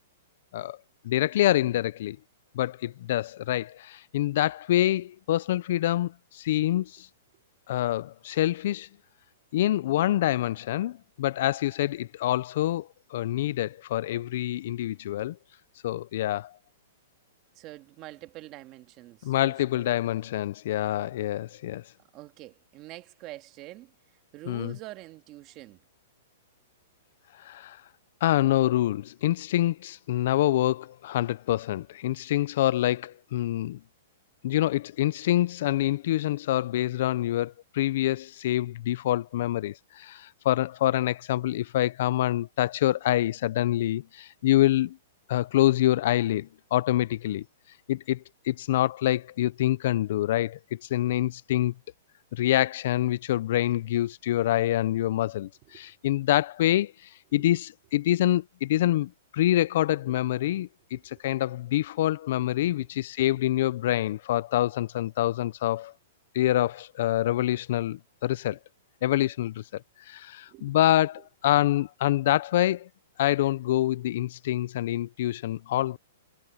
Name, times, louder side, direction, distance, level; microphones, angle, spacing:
voice 1, 1.0-2.2 2.6-7.1 7.7-8.9 9.5-15.4 15.8-16.5 19.2-21.8 24.5-24.7 27.4-27.8 28.2-33.8 34.4-45.0 45.3-47.4 47.9-51.7 52.3-65.9 66.3-68.6 69.0-69.8 70.1-72.9 73.2-76.0, left 14 dB, 50° left, 0.3 m, -26 dB
voice 2, 17.5-19.9 22.1-23.9 24.3-25.8 55.6-55.9 60.9-61.2 62.4-62.5 62.8-62.9 70.5-70.8 71.0-71.2, right 17 dB, 25° right, 1.7 m, -46 dB
hypercardioid pair, 165°, 0 cm